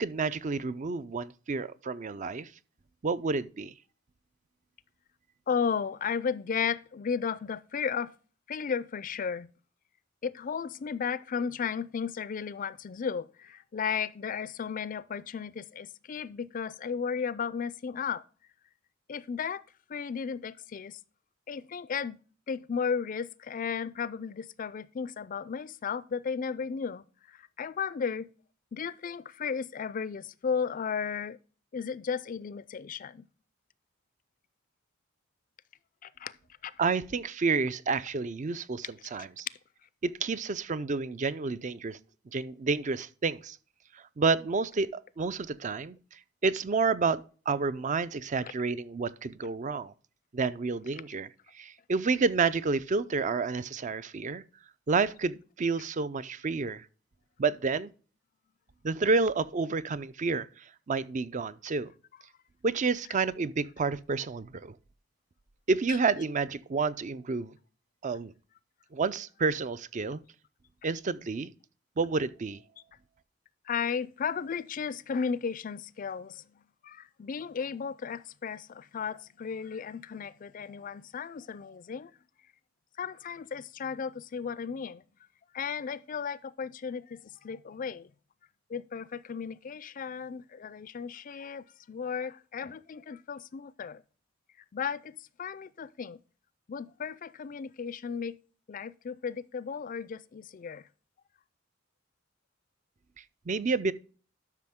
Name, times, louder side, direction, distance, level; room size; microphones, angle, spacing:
voice 1, 0.0-2.5 3.0-3.7 36.8-39.5 40.0-42.0 42.3-43.6 43.9-46.0 46.4-47.2 47.5-49.9 50.3-51.3 51.5-54.4 54.9-56.9 57.4-57.9 58.8-61.9 62.6-64.7 65.7-67.5 68.0-68.3 68.9-70.2 70.8-71.5 72.0-72.6 103.5-103.9, right 4 dB, 40° right, 0.5 m, -29 dB
voice 2, 5.5-8.1 8.5-9.5 10.2-18.2 19.1-19.6 19.9-21.0 21.5-22.2 22.5-28.3 28.7-31.4 31.7-33.3 36.0-36.3 36.6-36.7 73.7-76.4 76.8-82.1 83.0-85.0 85.5-88.1 88.7-94.0 94.7-96.2 96.7-98.4 98.7-100.8, left 6 dB, 45° left, 0.4 m, -34 dB
12.0 x 6.0 x 3.6 m
head